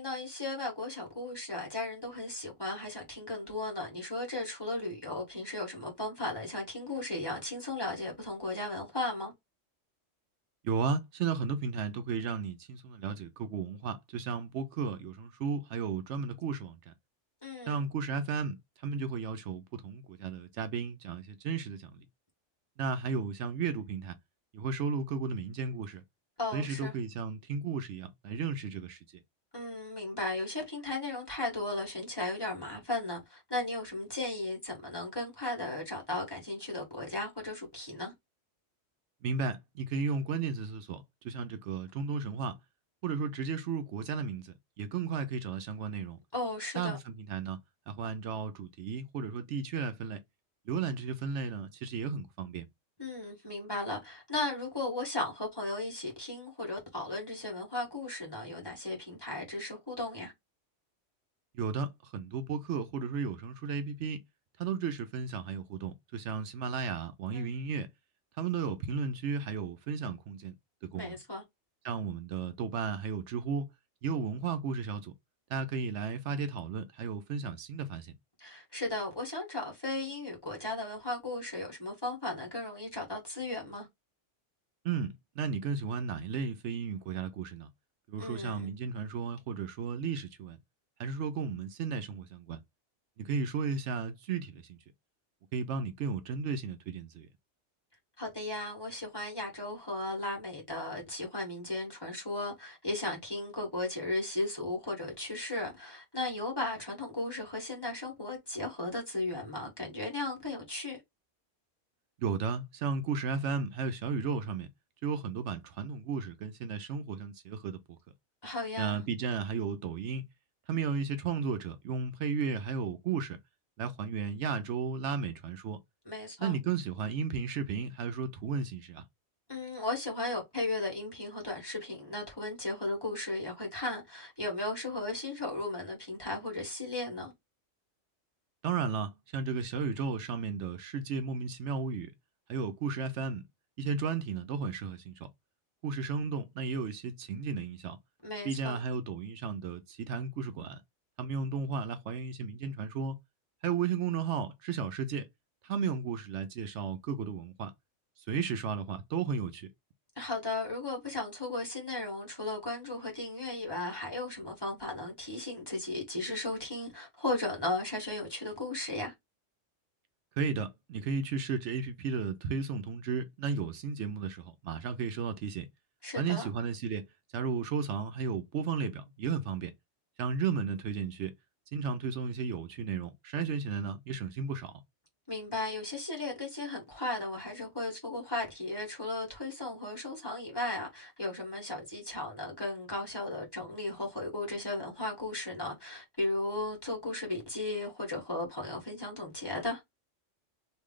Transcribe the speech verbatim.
到一些外国小故事啊，家人都很喜欢，还想听更多呢。你说这除了旅游，平时有什么方法呢？像听故事一样轻松了解不同国家文化吗？有啊，现在很多平台都可以让你轻松的了解各国文化，就像播客、有声书，还有专门的故事网站，嗯，像故事 F M，他们就会要求不同国家的嘉宾讲一些真实的奖励。那还有像阅读平台，也会收录各国的民间故事，随哦，是，时都可以像听故事一样来认识这个世界。嗯，明白。有些平台内容太多了，选起来有点儿麻烦呢。那你有什么建议，怎么能更快的找到感兴趣的国家或者主题呢？明白，你可以用关键词搜索，就像这个中东神话，或者说直接输入国家的名字，也更快可以找到相关内容。哦，是的，大部分平台呢还会按照主题或者说地区来分类，浏览这些分类呢其实也很方便。嗯，明白了。那如果我想和朋友一起听或者讨论这些文化故事呢，有哪些平台支持互动呀？有的很多播客或者说有声书的 A P P，它都支持分享还有互动，就像喜马拉雅、网易云音乐，它们都有评论区还有分享空间的功能。没错。像我们的豆瓣还有知乎也有文化故事小组，大家可以来发帖讨论，还有分享新的发现。是的，我想找非英语国家的文化故事，有什么方法呢？更容易找到资源吗？嗯，那你更喜欢哪一类非英语国家的故事呢？比如说像民嗯，间传说，或者说历史趣闻，还是说跟我们现代生活相关？你可以说一下具体的兴趣，我可以帮你更有针对性的推荐资源。好的呀，我喜欢亚洲和拉美的奇幻民间传说，也想听各国节日习俗或者趣事。那有把传统故事和现代生活结合的资源吗？感觉那样更有趣。有的，像故事 F M 还有小宇宙上面就有很多版传统故事跟现代生活相结合的博客。那 好呀，B 站还有抖音，他们有一些创作者用配乐还有故事来还原亚洲拉美传说。没错。那你更喜欢音频、视频，还是说图文形式啊？嗯，我喜欢有配乐的音频和短视频，那图文结合的故事也会看。有没有适合新手入门的平台或者系列呢？当然了，像这个小宇宙上面的《世界莫名其妙物语》，还有故事 F M 一些专题呢，都很适合新手。故事生动，那也有一些情景的音效。B 站还没错，有抖音上的奇谈故事馆，他们用动画来还原一些民间传说，还有微信公众号知晓世界，他们用故事来介绍各国的文化，随时刷的话都很有趣。好的。如果不想错过新内容，除了关注和订阅以外，还有什么方法能提醒自己及时收听，或者呢筛选有趣的故事呀？可以的，你可以去设置 A P P 的推送通知，那有新节目的时候，马上可以收到提醒。把你喜是的，欢的系列加入收藏，还有播放列表也很方便。像热门的推荐区，经常推送一些有趣内容，筛选起来呢也省心不少。明白。有些系列更新很快的，我还是会错过话题。除了推送和收藏以外啊，有什么小技巧呢？更高效的整理和回顾这些文化故事呢？比如做故事笔记，或者和朋友分享总结的。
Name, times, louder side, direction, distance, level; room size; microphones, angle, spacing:
voice 1, 0.0-9.3 17.4-17.8 26.4-26.9 29.5-38.1 46.3-47.0 53.0-60.3 67.3-67.5 70.9-71.4 78.4-83.9 88.2-88.7 98.2-111.0 118.4-119.0 126.0-126.6 129.5-137.3 148.2-148.8 160.2-169.1 176.0-176.5 185.3-199.8, left 2 dB, 20° left, 1.6 m, -36 dB
voice 2, 10.6-16.9 17.7-18.6 18.8-22.0 22.8-24.1 24.5-26.0 26.5-29.0 39.2-42.6 43.0-46.2 46.7-47.6 47.9-50.2 50.7-52.7 61.5-64.2 64.6-67.9 68.4-70.5 70.9-71.2 71.8-73.7 74.0-75.1 75.5-78.1 84.8-87.7 88.1-90.6 91.0-92.6 93.2-94.8 95.5-97.3 112.2-114.7 115.0-117.8 118.8-120.2 120.7-123.4 123.8-125.8 126.4-129.0 138.6-142.1 142.5-143.4 143.8-145.3 145.8-148.0 148.4-150.8 151.2-153.2 153.6-155.3 155.6-157.7 158.3-159.7 170.4-175.7 176.2-177.0 177.3-179.7 180.2-181.3 181.7-184.7, right 5 dB, 75° right, 0.9 m, -34 dB
3.2 x 2.6 x 3.6 m
omnidirectional pair, 1.2 m